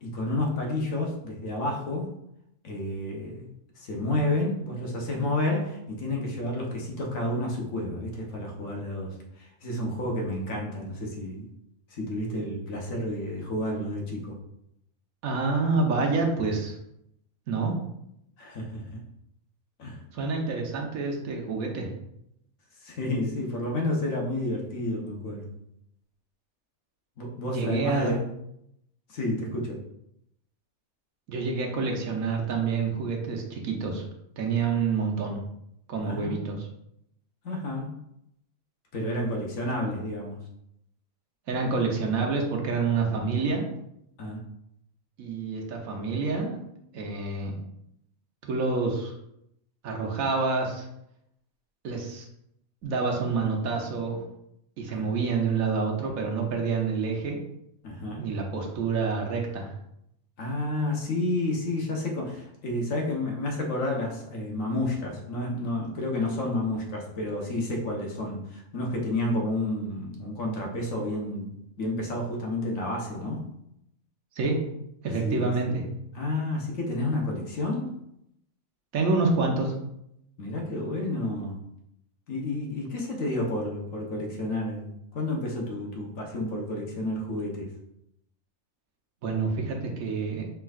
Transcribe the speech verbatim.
y con unos palillos desde abajo eh, se mueven, vos los haces mover y tienen que llevar los quesitos cada uno a su cueva, ¿viste? Es para jugar de a dos. Ese es un juego que me encanta, no sé si, si tuviste el placer de, de jugarlo de chico. Ah, vaya, pues no. Suena interesante este juguete. Sí, sí, por lo menos era muy divertido, me acuerdo. Vo- Vos Llegué además de... a, Sí, te escucho. yo llegué a coleccionar también juguetes chiquitos. Tenía un montón, como Ajá, huevitos. ajá. Pero eran coleccionables, digamos. Eran coleccionables porque eran una familia Ah, y esta familia, eh, tú los arrojabas, les dabas un manotazo y se movían de un lado a otro, pero no perdían el eje ajá. ni la postura recta. Ah, sí, sí, ya sé. co- eh, ¿sabes que me, me hace acordar de las eh, mamushkas? No, es- no, creo que no son mamushkas, pero sí sé cuáles son. Unos que tenían como un, un contrapeso bien, bien pesado justamente en la base, ¿no? Sí, Sí, sí. efectivamente. Ah, sí que tenés una colección. Tengo unos cuantos. Mirá qué bueno. ¿Y, y, y qué se te dio por, por coleccionar? ¿Cuándo empezó tu, tu pasión por coleccionar juguetes? Bueno, fíjate que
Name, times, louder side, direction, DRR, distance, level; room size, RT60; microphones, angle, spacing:
voice 1, 0.0-2.1 2.6-3.5 3.7-11.5 11.9-14.4 18.4-19.0 19.8-20.0 22.8-25.6 27.2-28.3 29.1-29.8 36.0-36.4 37.4-38.0 38.9-40.4 44.2-44.4 54.9-55.1 57.8-58.2 60.4-71.5 71.8-73.4 75.2-75.5 76.1-77.9 80.4-81.6 82.3-87.7, left 1 dB, 65° left, 0 dB, 1.3 m, -30 dB
voice 2, 15.2-16.8 17.5-17.7 20.1-21.9 27.5-28.1 31.3-34.0 34.4-35.4 35.9-36.6 41.5-43.6 45.2-46.6 46.9-47.6 48.4-49.1 49.8-50.9 51.8-52.2 52.8-54.2 54.8-57.4 58.2-59.7 74.4-74.6 75.0-75.8 78.9-79.7 89.2-90.5, right 4 dB, 70° right, 1 dB, 1.2 m, -27 dB
5.7 x 3.5 x 2.4 m, 0.78 s
omnidirectional pair, 1.5 m